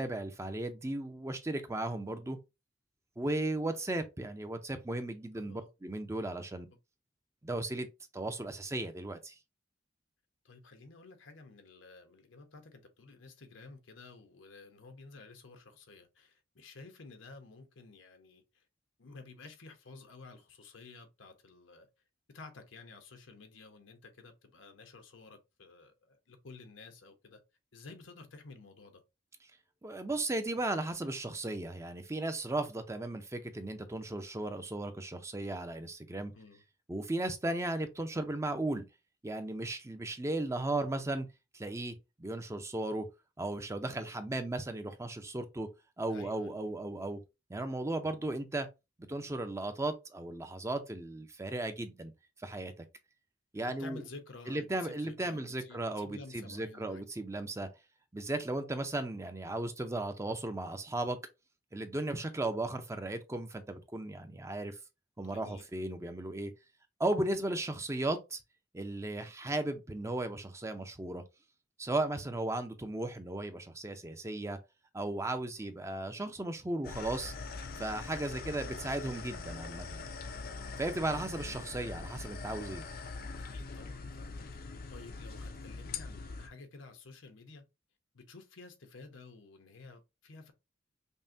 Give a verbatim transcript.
أتابع الفعاليات دي واشترك معاهم برضه، وWhatsApp يعني WhatsApp مهم جدًا برضه آه. اليومين دول علشان ده وسيلة تواصل أساسية دلوقتي. طيب خلّيني أقول لك حاجة من ال من الإجابة بتاعتك، أنت بتقول Instagram كده وإن هو بينزل عليه صور شخصية، مش شايف إن ده ممكن يعني ما بيبقاش في حفاظ أوي على الخصوصية بتاعة ال بتاعتك يعني على السوشيال ميديا، وإن أنت كده بتبقى ناشر صورك في لكل الناس أو كده، إزاي بتقدر تحمي الموضوع ده؟ و بُص، هي دي بقى على حسب الشخصية، يعني في ناس رافضة تمامًا فكرة إن أنت تنشر شور صورك الشخصية على Instagram، إمم، وفي ناس تانية يعني بتنشر بالمعقول، يعني مش مش ليل نهار مثلًا تلاقيه بينشر صوره، أو مش لو دخل الحمام مثلًا يروح ناشر صورته أو، أيوه، أو، أيوه، أو، أو، أو، يعني الموضوع برضه أنت بتنشر اللقطات أو اللحظات الفارقة جدًا في حياتك، اللي يعني بتعمل و اللي ذكرى بتعمل بتسيب اللي ذكرى بتعمل بتسيب ذكرى أو بتسيب بتسيب لمسة ذكرى معيّنة، أو أيوه، بتسيب لمسة، بالذات لو أنت مثلًا يعني عاوز تفضل على تواصل مع أصحابك اللي الدنيا بشكل أو بآخر فرّقتكم، فأنت بتكون يعني عارف هم راحوا أكيد، فين وبيعملوا إيه، أو بالنسبة للشخصيات اللي حابب إن هو يبقى شخصية مشهورة، سواء مثلًا هو عنده طموح إن هو يبقى شخصية سياسية أو عاوز يبقى شخص مشهور وخلاص، فحاجة زي كده بتساعدهم جدًا عامةً، فهي بتبقى على حسب الشخصية، على حسب أنت عاوز إيه. أكيد طبعًا فاهمك. طيب لو هتكلمني عن حاجة كده على السوشيال ميديا بتشوف فيها استفادة وإن هي فيها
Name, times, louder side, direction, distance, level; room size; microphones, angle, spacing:
voice 1, 0.0-2.4 3.2-6.7 7.4-7.9 8.1-9.3 29.8-36.3 36.9-38.8 39.2-41.3 41.5-43.1 43.4-45.7 46.0-47.2 47.5-48.7 49.1-52.1 52.4-52.7 53.5-54.0 54.5-57.7 58.1-61.2 61.7-64.8 65.2-66.5 67.0-68.4 68.7-71.2 71.8-74.6 74.9-77.3 77.8-80.1 80.8-82.9, right 2 dB, 15° right, 0.5 m, -36 dB
voice 2, 5.3-5.7 6.6-6.8 10.4-18.6 19.0-21.9 22.3-27.4 27.7-29.0 36.3-36.6 46.1-46.7 53.6-57.0 65.2-65.7 75.5-75.7 81.0-81.5 83.5-87.6 88.1-90.5, left 3 dB, 85° left, 0.9 m, -52 dB
sound 1, 76.8-86.5, left 4 dB, 50° left, 0.5 m, -43 dB
5.4 x 2.1 x 2.6 m
head